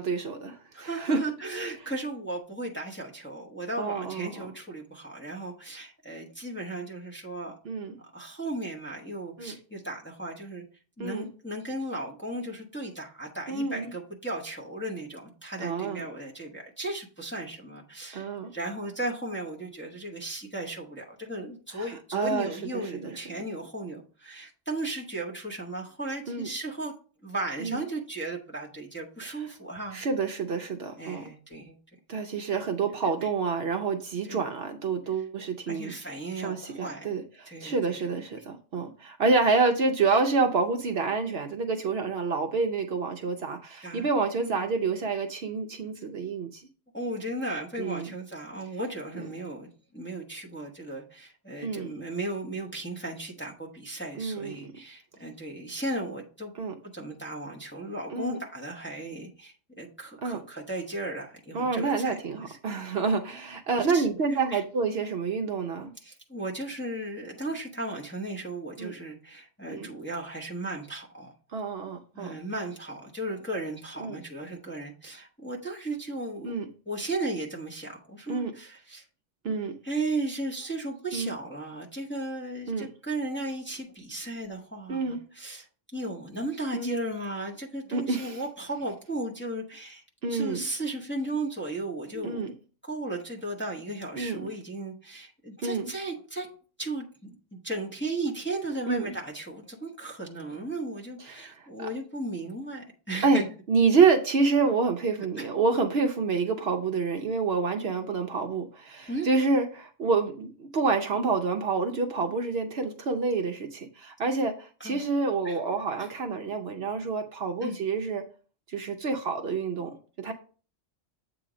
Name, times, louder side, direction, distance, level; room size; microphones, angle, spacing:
voice 1, 0.0-1.2 3.8-4.5 7.7-8.0 9.4-9.6 11.0-11.3 13.5-13.9 15.6-16.0 18.1-18.5 21.8-23.2 26.3-26.5 27.6-27.8 29.2-29.3 29.9-31.2 32.1-35.9 36.4-46.6 47.8-48.1 51.6-51.9 54.2-54.7 56.6-56.7 58.1-58.4 60.2-60.4 61.5-65.9 68.8-68.9 69.7-69.9 71.5-72.3 74.0-74.2 76.4-76.6 78.3-78.5 79.4-79.7 81.1-81.3 82.7-82.9 84.9-85.2 86.7-86.9 87.9-88.4 90.2-90.7 92.1-92.5 94.1-94.5 95.6-95.9 98.9-99.1 101.3-101.9 103.2-118.2 118.7-120.3, right 4 dB, 60° right, 0.8 m, -28 dB
voice 2, 0.7-7.5 8.1-10.6 11.0-26.9 27.2-30.0 31.0-31.8 33.2-33.3 34.2-34.5 35.7-37.1 37.5-38.0 38.4-38.5 40.1-40.2 43.8-44.1 44.4-44.7 46.9-49.7 49.9-56.5 56.9-62.6 63.9-64.2 64.5-64.6 66.0-71.3 72.1-76.5 76.9-79.0 79.8-85.7 85.9-90.0 90.3-92.4 92.8-96.5 96.8-103.5 105.4-105.5 109.1-109.3 114.8-115.0 115.4-115.6 116.0-116.1 117.6-117.8, right 2 dB, 10° left, 0.9 m, -35 dB
7.9 x 2.9 x 4.9 m
omnidirectional pair, 1.3 m